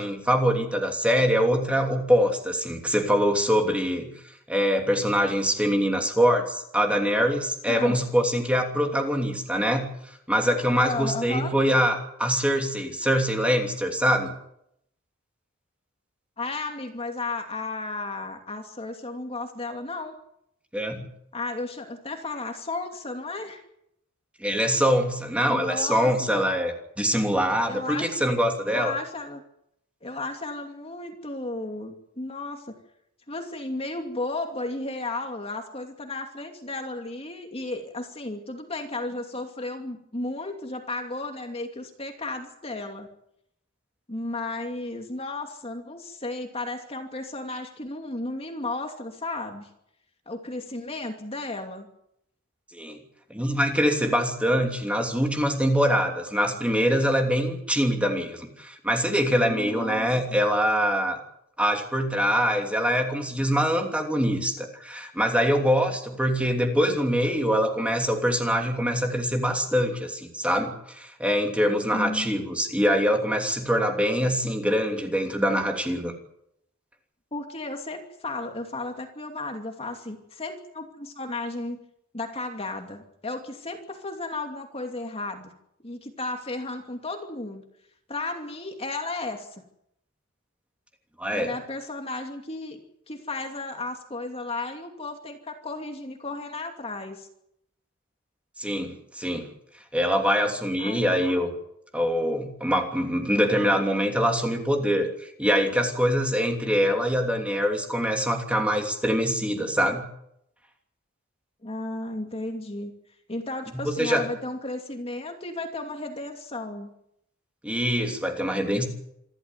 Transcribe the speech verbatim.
favorita da série é outra oposta, assim, que você falou sobre é, personagens femininas fortes. A Daenerys é, vamos supor assim, que é a protagonista, né? Mas a que eu mais gostei Aham. foi a, a Cersei, Cersei Lannister, sabe? Ah, amigo, mas a, a, a Cersei eu não gosto dela, não. É. Ah, eu cha- até falar, a Sonsa, não é? Ela é sonsa. Não, ela é sonsa, Nossa, ela é dissimulada. eu Por que que acho, você não gosta eu dela? acho ela, eu acho ela muito, nossa, tipo assim, meio boba e real. As coisas estão na frente dela ali e assim, tudo bem que ela já sofreu muito, já pagou, né, meio que os pecados dela. Mas, nossa, não sei, parece que é um personagem que não, não me mostra, sabe? O crescimento dela. Sim. Ela vai crescer bastante nas últimas temporadas. Nas primeiras ela é bem tímida mesmo. Mas você vê que ela é meio, né? Nossa, Ela age por trás, ela é como se diz uma antagonista. Mas aí eu gosto porque depois no meio ela começa, o personagem começa a crescer bastante, assim, sabe? É, em termos sim. narrativos. E aí ela começa a se tornar bem assim, grande dentro da narrativa. Porque eu sempre falo, eu falo até com meu marido, eu falo assim, sempre tem um personagem da cagada. É o que sempre tá fazendo alguma coisa errado e que tá ferrando com todo mundo. Pra mim, ela é essa. Não Ela é a é? personagem que, que faz a- as coisas lá e o povo tem que ficar corrigindo e correndo atrás. Sim, sim. Ela vai assumir, Aí aí o, o, uma, um determinado momento ela assume o poder. E aí que as coisas entre ela e a Daenerys começam a ficar mais estremecidas, sabe? Ah, entendi. Então, tipo Você assim, ela vai já. ter um crescimento e vai ter uma redenção. Isso, vai ter uma redenção.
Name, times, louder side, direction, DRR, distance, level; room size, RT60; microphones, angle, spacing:
voice 1, 0.0-4.1 4.5-9.8 10.3-14.3 20.7-21.0 24.4-28.9 52.7-53.0 53.3-61.2 61.6-76.1 91.2-91.5 98.6-99.5 99.9-101.5 101.9-110.0 113.8-114.2 117.6-118.9, equal, 5° right, 3 dB, 3.0 m, -24 dB
voice 2, 10.8-11.5 16.4-20.1 21.3-23.6 25.5-26.1 27.6-28.2 28.7-29.4 30.0-32.8 33.3-43.1 44.1-49.7 50.3-51.9 59.4-60.1 71.9-72.3 77.3-81.8 82.1-85.5 85.8-87.6 88.1-89.6 91.3-92.8 93.1-97.3 100.8-101.1 111.6-112.9 113.3-116.9, left 2 dB, 30° left, 4 dB, 2.6 m, -34 dB
27.0 x 13.0 x 9.4 m, 0.77 s
head